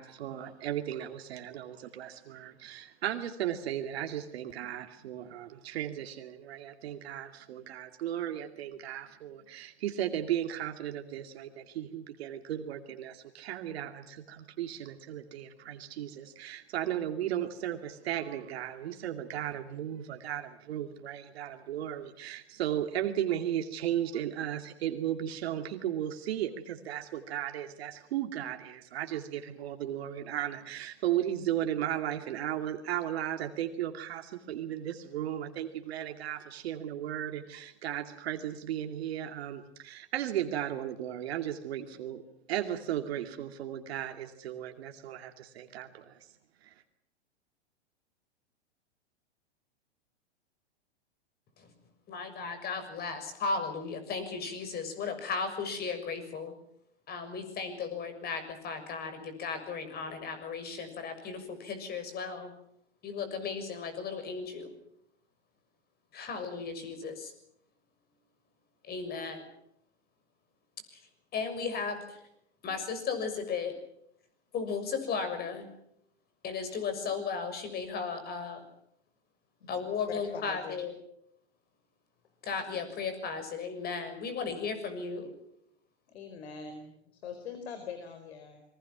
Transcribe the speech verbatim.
for everything that was said. I know it was a blessed word. I'm just going to say that I just thank God for um, transitioning, right? I thank God for God's glory. I thank God for, he said that being confident of this, right, that he who began a good work in us will carry it out until completion, until the day of Christ Jesus. So I know that we don't serve a stagnant God. We serve a God of move, a God of growth, right, a God of glory. So everything that he has changed in us, it will be shown. People will see it because that's what God is. That's who God is. So I just give him all the glory and honor for what he's doing in my life and our our lives. I thank you, Apostle, for even this room. I thank you, man of God, for sharing the word and God's presence being here. Um, I just give God all the glory. I'm just grateful, ever so grateful for what God is doing. That's all I have to say. God bless. My God, God bless. Hallelujah. Thank you, Jesus. What a powerful share, grateful. Um, we thank the Lord, magnify God, and give God glory and honor and admiration for that beautiful picture as well. You look amazing, like a little angel. Hallelujah, Jesus. Amen. And we have my sister Elizabeth, who moved to Florida and is doing so well. She made her uh, a war room closet. God, yeah, prayer closet. Amen. We want to hear from you. Amen. So since I've been out here,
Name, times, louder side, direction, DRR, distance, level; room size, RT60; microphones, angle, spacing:
voice 1, 0.0-42.2 42.5-46.1 46.6-46.7, right 11 dB, 65° right, 5 dB, 2.5 m, -35 dB
voice 2, 52.1-56.5 57.1-62.5 63.0-64.7 66.1-67.3 68.8-69.5 70.9-71.0 71.3-72.2 72.6-73.7 74.5-75.7 76.4-78.6 79.7-80.9 82.4-85.3, left 5 dB, 30° left, 10 dB, 6.6 m, -35 dB
voice 3, 80.1-80.8 83.4-83.5 86.1-88.6, left 6 dB, 70° left, 8 dB, 4.5 m, -43 dB
27.0 x 23.5 x 6.1 m, 0.75 s
hypercardioid pair, 120°, 33 cm